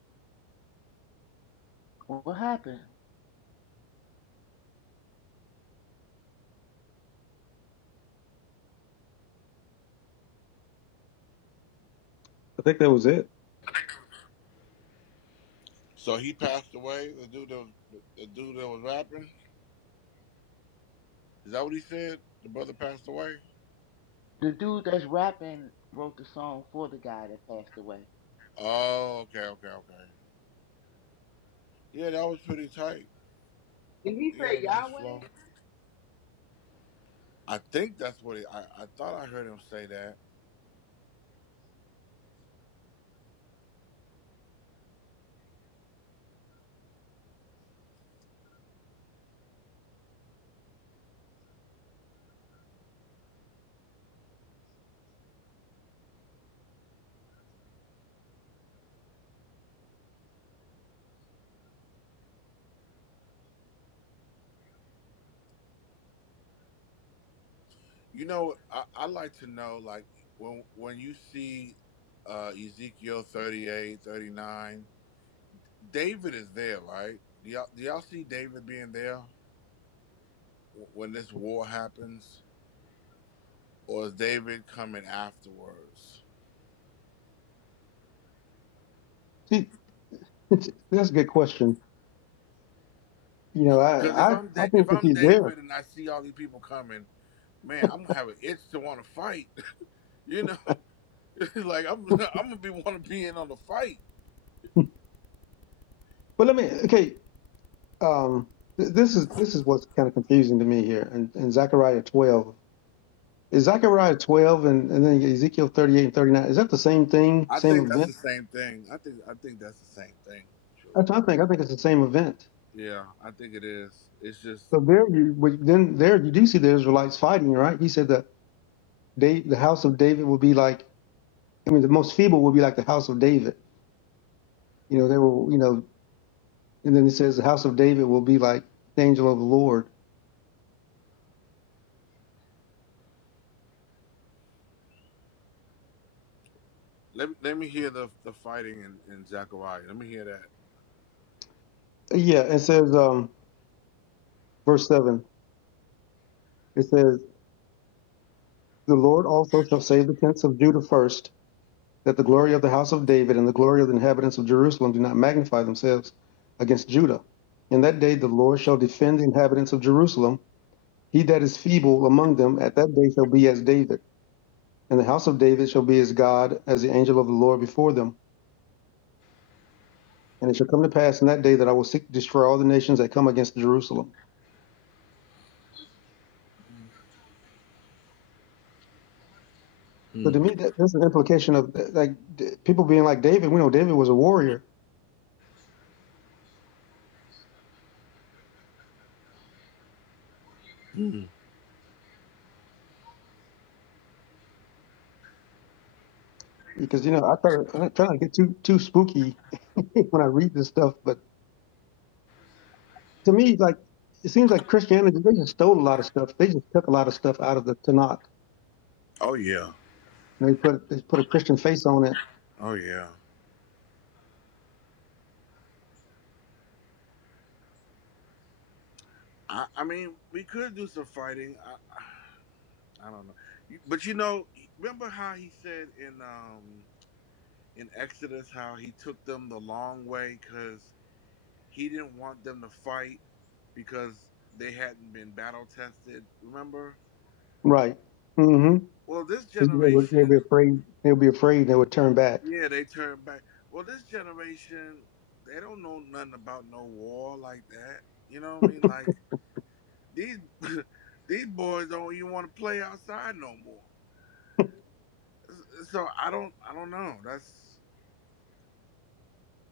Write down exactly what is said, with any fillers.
What happened? I think that was it. So he passed away. The dude that was, the dude that was rapping. Is that what he said? The brother passed away. The dude that's rapping wrote the song for the guy that passed away. Oh, okay, okay, okay. Yeah, that was pretty tight. Did he yeah, say Yahweh? I think that's what he. I I thought I heard him say that. You know, I I like to know, like, when when you see uh, Ezekiel thirty-eight, thirty-nine, David is there, right? Do y'all do y'all see David being there when this war happens, or is David coming afterwards? See, that's a good question. You know, I if I, I'm, I think if I'm he's David there. And I see all these people coming, man, I'm gonna have an itch to want to fight. You know, like I'm, I'm gonna be want to be in on the fight. But let me, okay, um, th this is this is what's kind of confusing to me here. And in, in Zechariah twelve, is Zechariah twelve and, and then Ezekiel thirty-eight and thirty-nine, is that the same thing? I same think event? That's the same thing. I think I think that's the same thing. That's what I think. I think it's the same event. Yeah, I think it is. It's just so there you then there you do see the Israelites fighting, right? He said that they the house of David will be like, I mean, the most feeble will be like the house of David. You know, they will, you know, and then he says the house of David will be like the angel of the Lord. Let me, let me hear the the fighting in, in Zechariah. Let me hear that. Yeah, it says, um, verse seven. It says, "The Lord also shall save the tents of Judah first, that the glory of the house of David and the glory of the inhabitants of Jerusalem do not magnify themselves against Judah. In that day the Lord shall defend the inhabitants of Jerusalem. He that is feeble among them at that day shall be as David, and the house of David shall be as God, as the angel of the Lord before them. And it shall come to pass in that day that I will seek to destroy all the nations that come against Jerusalem." Mm. So to me, that, that's an implication of like people being like David. We know David was a warrior. Mm. Because, you know, I try, I'm not trying to get too too spooky when I read this stuff, but to me, like, it seems like Christianity, they just stole a lot of stuff. They just took a lot of stuff out of the Tanakh. Oh yeah. And they put they put a Christian face on it. Oh yeah. I, I mean, we could do some fighting. I, I don't know, but you know, remember how he said in um in Exodus how he took them the long way because he didn't want them to fight because they hadn't been battle tested. Remember? Right. Mm-hmm. Well, this generation, they'll be afraid. They'll be afraid. They would turn back. Yeah, they turn back. Well, this generation, they don't know nothing about no war like that. You know what I mean? Like these these boys don't even want to play outside no more. So I don't I don't know. That's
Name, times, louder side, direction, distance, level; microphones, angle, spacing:
voice 1, 2.1-2.9 24.4-28.0 34.0-35.2, left 13 dB, 65° left, 2.7 m, -32 dB
voice 2, 12.7-13.3 89.5-89.7 90.5-91.8 93.6-95.5 97.8-97.9 102.1-102.2 104.8-104.9 106.4-107.2 108.0-108.5 108.8-112.5 113.5-118.1 120.9-122.3 124.7-128.2 129.2-130.8 131.7-133.5 134.9-135.9 136.8-138.6 139.0-139.9 152.1-153.3 154.7-155.2 156.8-157.3 158.9-161.2 162.1-166.0 166.6-167.2 167.7-170.4 171.1-174.0 174.9-178.1 180.4-184.1 190.3-194.6 206.8-209.3 209.8-211.2 213.3-213.8 214.2-218.2 220.4-222.2 247.6-248.0 248.4-248.9 249.6-252.4 258.6-258.9 264.6-264.7, left 24 dB, 85° left, 3.2 m, -20 dB
voice 3, 13.6-14.3 15.4-15.5 16.0-19.3 21.4-23.5 28.4-30.1 31.9-33.1 34.3-35.5 37.5-40.2 68.1-70.0 70.4-71.7 72.3-74.9 75.8-79.3 80.7-82.4 83.9-86.2 94.0-97.1 97.6-99.7 100.3-100.8 101.4-104.0 109.3-109.4 117.5-120.5 120.8-121.0 122.7-124.7 147.1-150.5 159.5-159.7 179.2-180.5 184.5-190.5 195.4-206.9 207.5-207.6 212.3-213.3 214.6-214.7 217.1-217.2 219.2-220.7 221.1-221.3 222.1-222.3 222.6-223.2 229.1-232.4 233.0-236.8 237.8-240.9 241.7-243.2 243.8-244.2 244.5-247.0 249.1-250.4 252.4-255.0 255.4-258.0 258.3-259.1 260.1-263.8 264.3-264.6 265.5-267.8, left 10 dB, 45° left, 3.0 m, -36 dB
sound 1, 102.1-110.0, left 2 dB, 15° left, 3.0 m, -54 dB
omnidirectional pair, 6.0 m